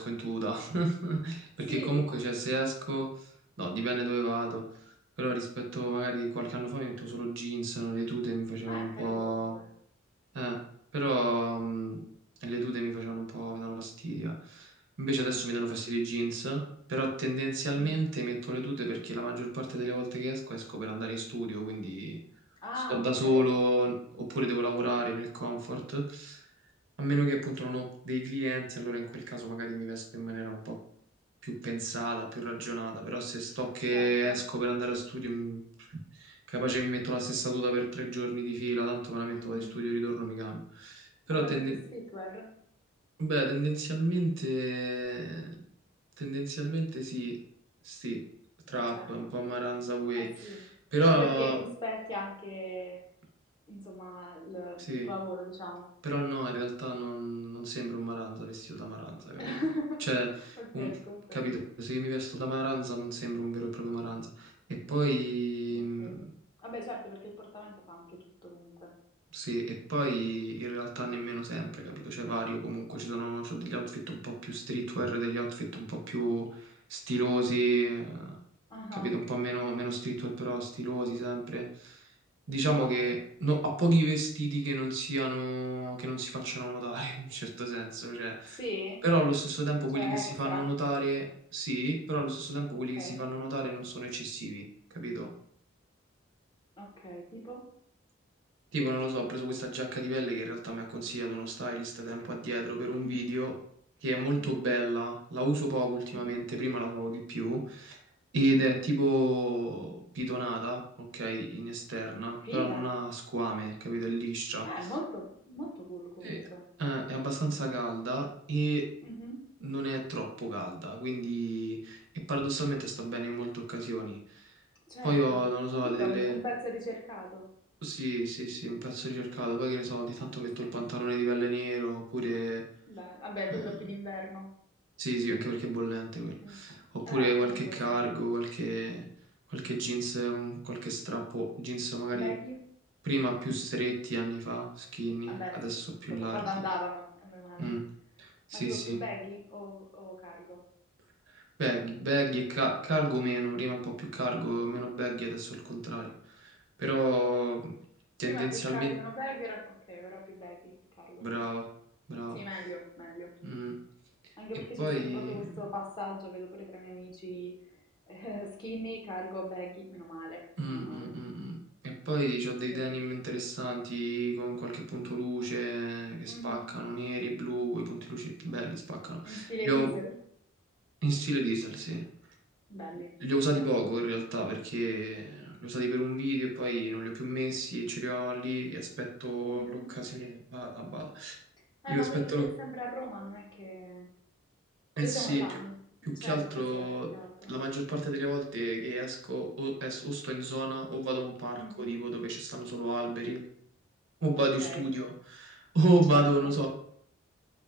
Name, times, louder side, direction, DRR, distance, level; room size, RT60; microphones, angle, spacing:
voice 1, 0.0-3.3 3.6-4.6 5.2-9.6 10.3-10.6 10.9-12.0 12.4-14.7 15.0-22.2 22.9-26.5 27.0-30.8 31.4-41.8 43.2-45.6 46.2-47.3 47.8-48.2 48.7-51.6 54.9-55.1 56.0-59.5 60.1-60.9 61.3-66.3 69.3-78.4 78.9-82.0 82.5-88.6 89.0-94.7 94.9-95.3 98.7-103.5 104.0-108.0 108.3-114.7 116.2-116.4 116.8-118.8 119.6-122.0 122.3-124.5 125.0-126.4 127.8-132.6 133.5-133.6 135.0-139.0 139.5-142.3 143.0-146.4 147.6-147.8 148.2-149.0 151.3-157.7 158.2-158.9 161.2-161.7 162.1-162.4 163.4-163.8 164.8-165.4 170.6-171.6 171.8-179.9 181.0-182.0 183.2-191.4 191.9-192.5 195.0-195.4 196.0-197.1 197.5-203.4 204.2-206.7, right 2 dB, 70° right, 2 dB, 0.5 m, -32 dB
voice 2, 1.7-2.1 8.7-9.6 15.2-15.8 17.7-17.9 22.6-23.5 33.9-34.4 39.3-39.8 41.3-41.6 41.9-42.5 48.9-49.3 50.2-50.6 51.1-53.0 53.7-55.9 59.4-60.0 60.3-61.4 65.7-66.2 66.6-68.1 68.4-68.9 78.7-79.1 82.6-82.9 88.6-89.0 89.9-90.6 93.0-93.2 96.8-97.6 103.0-103.3 104.3-104.7 106.1-106.4 112.4-112.9 114.6-116.6 119.0-119.4 124.9-125.5 125.8-127.5 130.2-130.3 130.6-130.8 132.9-134.5 136.2-136.6 137.1-138.0 142.1-142.5 145.3-147.8 148.5-150.6 154.5-154.8 158.2-160.6 161.0-161.5 162.3-163.3 164.4-167.5 168.1-171.1 172.7-172.9 176.2-176.7 179.2-180.1 182.7-183.2 183.5-183.8 189.5-189.9 191.8-194.1 195.0-195.7 196.0-196.4 196.7-197.5 201.5-201.9 204.3-204.9 206.1-206.5, equal, 20° left, -1 dB, 0.5 m, -40 dB
3.2 x 2.4 x 2.4 m, 0.67 s
head